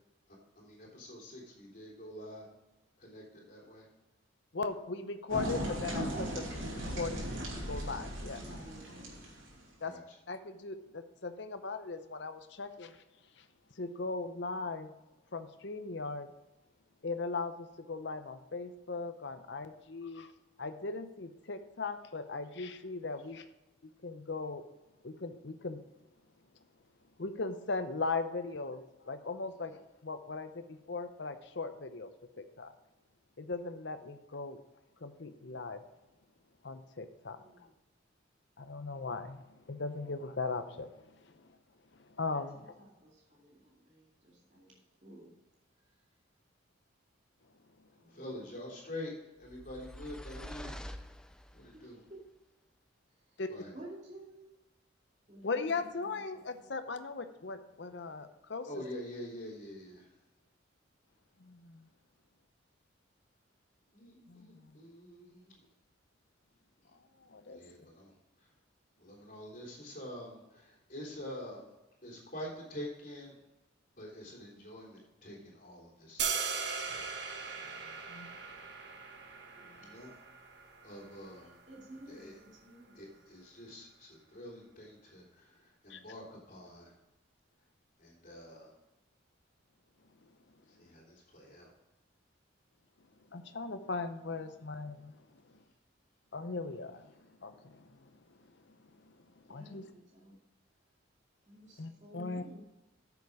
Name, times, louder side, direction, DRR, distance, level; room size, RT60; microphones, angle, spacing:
voice 1, 0.5-2.5 3.0-3.8 8.9-9.0 9.8-10.0 48.1-49.1 49.4-50.8 51.5-52.0 53.5-53.7 58.7-60.0 63.9-65.5 67.5-68.1 69.0-71.6 72.0-73.4 74.0-76.4 79.7-80.1 80.8-81.5 82.1-82.3 82.9-86.9 88.0-88.7 90.8-91.7, left 1 dB, 40° left, -3 dB, 3.3 m, -46 dB
voice 2, 4.5-8.4 9.8-9.9 10.3-13.0 13.4-13.5 13.8-14.9 15.3-16.3 17.0-20.3 20.6-23.4 24.0-24.6 25.0-25.8 27.2-32.1 32.4-32.7 33.4-34.6 35.0-35.8 36.6-37.7 38.6-41.3 42.2-42.7 53.4-53.5 55.4-58.8 61.4-61.9 64.3-64.7 67.2-67.6 78.1-78.3 85.9-86.0 93.3-95.2 96.3-97.1 97.4-98.0 99.5-99.8 101.8-102.4, left 3 dB, 60° left, 9 dB, 0.7 m, -39 dB
sound 1, 5.3-9.6, right 1 dB, 75° right, 3.4 m, -37 dB
voice 3, 8.3-9.3 37.4-37.7 42.3-44.7 45.0-45.3 48.0-48.4 51.7-52.2 53.3-54.6 55.3-56.3 79.6-80.1 81.4-83.4 99.5-100.3 101.4-102.6, right 1 dB, 35° right, -4 dB, 2.6 m, -54 dB
sound 2, 49.4-51.8, equal, 5° left, 0.3 m, -46 dB
sound 3, 76.2-82.3, right 6 dB, 55° right, 1.2 m, -39 dB
9.5 x 7.1 x 4.8 m, 1.0 s
head